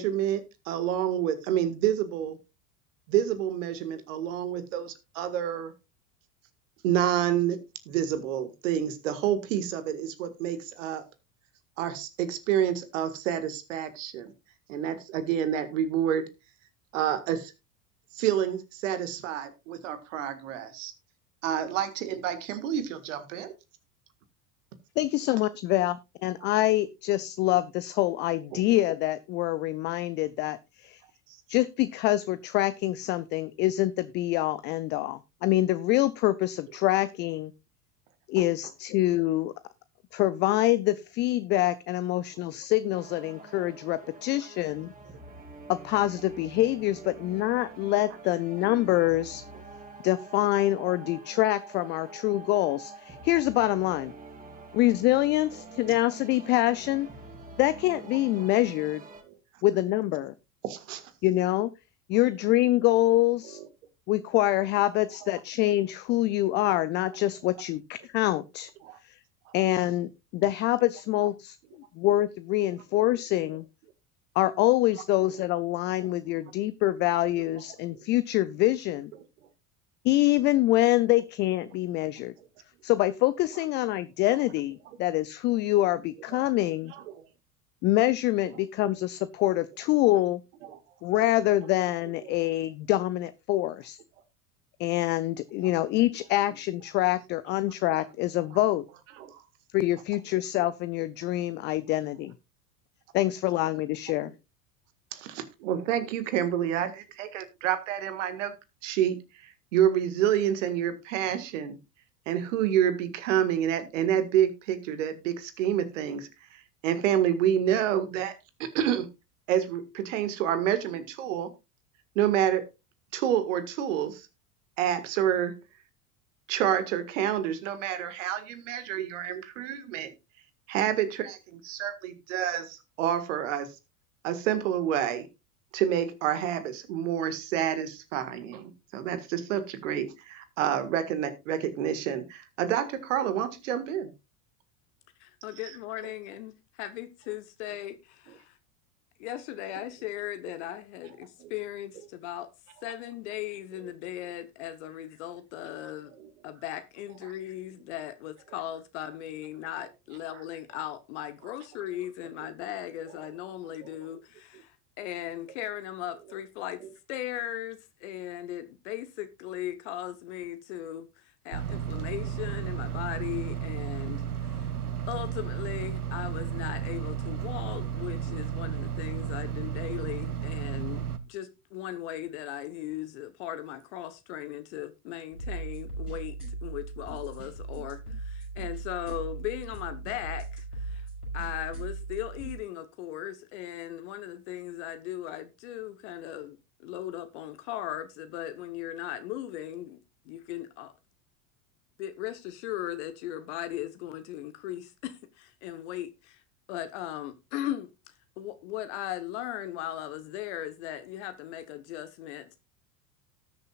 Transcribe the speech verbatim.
measurement along with, I mean, visible, visible measurement along with those other non-visible things. The whole piece of it is what makes up our experience of satisfaction. And that's, again, that reward, uh, feeling satisfied with our progress. I'd like to invite Kimberly, if you'll jump in. Thank you so much, Val. And I just love this whole idea that we're reminded that just because we're tracking something isn't the be all end all. I mean, the real purpose of tracking is to provide the feedback and emotional signals that encourage repetition of positive behaviors, but not let the numbers define or detract from our true goals. Here's the bottom line. Resilience, tenacity, passion, that can't be measured with a number. You know, your dream goals require habits that change who you are, not just what you count. And the habits most worth reinforcing are always those that align with your deeper values and future vision, even when they can't be measured. So by focusing on identity, that is who you are becoming, measurement becomes a supportive tool rather than a dominant force. And, you know, each action tracked or untracked is a vote for your future self and your dream identity. Thanks for allowing me to share. Well, thank you, Kimberly. I did take a drop that in my note sheet. Your resilience and your passion and who you're becoming, and that and that big picture, that big scheme of things. And family, we know that as pertains to our measurement tool, no matter tool or tools, apps or charts or calendars, no matter how you measure your improvement, habit tracking certainly does offer us a simpler way to make our habits more satisfying. So that's just such a great uh, recognition. Uh, Doctor Carla, why don't you jump in? Well, good morning and happy Tuesday. Yesterday I shared that I had experienced about seven days in the bed as a result of a back injuries that was caused by me not leveling out my groceries in my bag as I normally do, and carrying them up three flights of stairs, and it basically caused me to have inflammation in my body, and ultimately I was not able to walk, which is one of the things I do daily, and just one way that I use a part of my cross training to maintain weight, which all of us are. And so being on my back, I was still eating, of course, and one of the things I do, I do kind of load up on carbs, but when you're not moving, you can uh, rest assured that your body is going to increase in weight. But um, what I learned while I was there is that you have to make adjustments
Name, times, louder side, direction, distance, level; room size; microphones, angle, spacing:
voice 1, 0.0-2.4 3.1-5.7 6.8-11.0 11.8-14.3 14.7-16.3 16.9-17.5 18.1-20.9 21.4-23.5 28.5-28.6 60.6-61.1 68.8-68.9 86.3-86.4 99.2-99.4 105.1-108.5 108.8-111.8 112.3-118.3 118.6-119.1 119.5-121.5 122.2-122.7 123.1-124.3 124.8-125.6 126.5-130.1 130.7-133.7 134.2-135.3 135.7-144.1 151.4-151.5 163.8-163.9, right 10 dB, 55° right, 1.8 m, -28 dB
voice 2, 25.0-31.0 31.5-37.5 38.3-39.5 40.1-44.9 45.7-49.4 50.0-54.1 54.7-57.1 57.6-59.0 59.6-60.3 61.2-61.7 62.1-63.6 64.1-68.7 69.0-69.2 69.5-71.6 71.9-73.6 74.4-79.1 80.0-82.3 82.8-86.9 87.8-90.4 91.0-94.0 94.8-98.8 99.7-102.3 103.1-104.3, left 16 dB, 25° left, 0.4 m, -25 dB
sound 1, 42.9-59.2, right 3 dB, 20° right, 2.7 m, -47 dB
voice 3, 145.2-148.6 149.2-152.5 152.8-156.1 156.4-166.8 167.1-174.7 175.1-186.4 186.6-191.1 191.3-200.0 200.2-200.9 202.0-206.4 206.7-207.9 208.4-212.6, left 13 dB, 50° left, 1.2 m, -38 dB
sound 2, 171.5-181.2, right 9 dB, 80° right, 1.1 m, -33 dB
sound 3, 185.3-192.6, right 3 dB, 85° left, 6.0 m, -38 dB
18.5 x 6.7 x 2.4 m
figure-of-eight pair, 80°, 45 cm